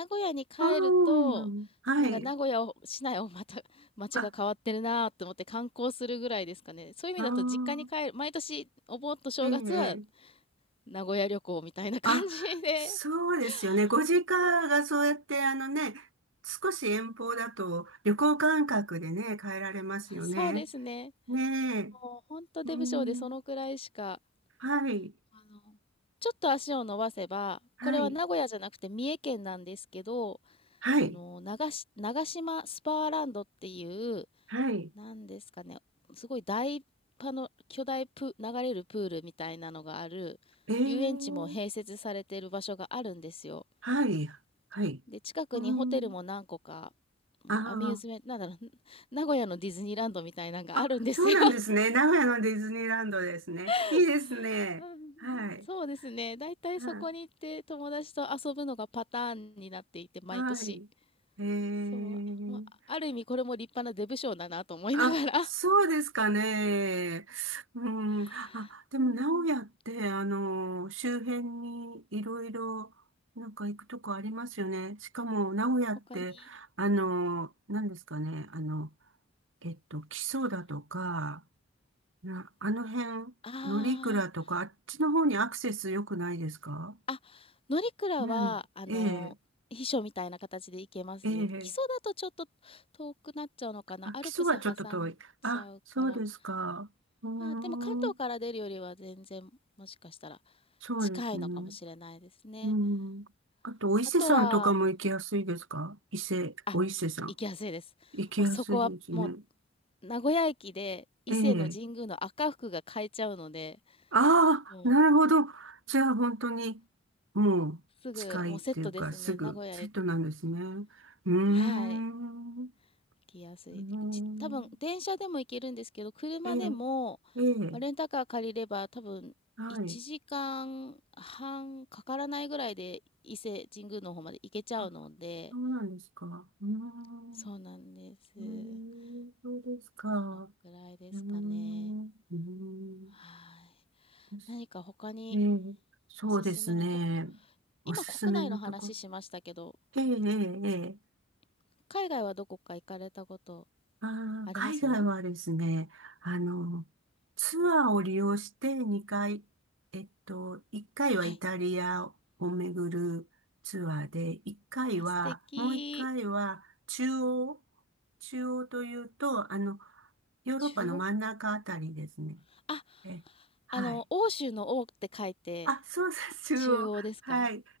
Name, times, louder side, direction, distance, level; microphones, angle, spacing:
voice 1, 0.0-1.4 2.0-10.0 10.9-13.0 13.4-13.8 14.4-14.6 20.1-21.1 22.0-24.2 25.5-25.8 26.2-30.4 31.0-34.3 35.0-35.8 36.1-36.8 37.2-40.4 40.9-43.6 45.1-46.9 47.4-51.5 53.7-54.0 54.8-60.8 61.9-62.2 62.5-62.6 62.9-65.5 68.2-68.5 69.0-69.5 76.1-76.4 83.4-84.2 87.1-89.3 89.7-91.5 91.7-95.1 95.5-96.2 97.4-99.5 99.8-100.4 101.1-102.7 104.2-104.7 106.7-106.8 107.4-107.8 108.4-109.3 110.0-113.8 114.7-114.8 118.0-119.9 121.5-122.0 123.3-123.8 124.1-127.2 127.7-129.3 129.9-133.0 133.2-135.5 137.4-138.7 140.7-141.9 143.1-143.7 144.1-145.4 146.6-146.8 147.9-149.7 151.9-153.6 154.5-155.0 161.2-161.4 164.9-166.1 170.6-171.0 172.7-173.0 173.7-174.9 175.1-175.7 176.6-177.5, left 3 dB, 30° left, 1.9 m, -36 dB
voice 2, 0.6-2.3 4.1-4.3 7.2-7.9 9.4-10.0 12.0-12.5 13.0-16.1 16.4-20.6 21.3-22.0 22.6-23.3 24.6-25.1 27.8-28.1 30.8-31.2 34.5-34.9 40.7-41.5 43.8-44.4 44.7-45.0 45.5-46.1 47.5-48.0 50.7-50.9 51.2-54.8 55.2-55.7 56.8-57.0 60.3-60.9 61.4-62.7 64.9-65.2 65.6-72.9 73.4-78.9 79.6-81.4 82.2-83.3 83.6-87.0 88.2-88.6 88.9-89.4 91.2-91.7 94.0-95.1 95.4-95.6 95.9-96.9 97.2-98.1 100.8-101.7 102.6-103.3 103.6-107.3 108.1-109.4 111.3-111.8 114.1-116.8 117.3-117.8 118.2-120.9 121.3-122.7 123.7-124.7 126.4-126.8 127.4-127.8 129.6-130.0 134.8-134.9 135.5-137.5 138.4-140.5 141.1-143.1 144.3-144.4 145.3-145.8 146.1-147.4 147.9-148.9 149.9-151.0 154.0-156.8 157.4-159.4 159.9-162.1 162.4-163.2 163.7-166.6 166.9-167.6 168.2-169.8 170.5-172.4 173.0-173.2 173.7-174.0 175.7-177.6, right 2 dB, 80° right, 5.8 m, -30 dB
head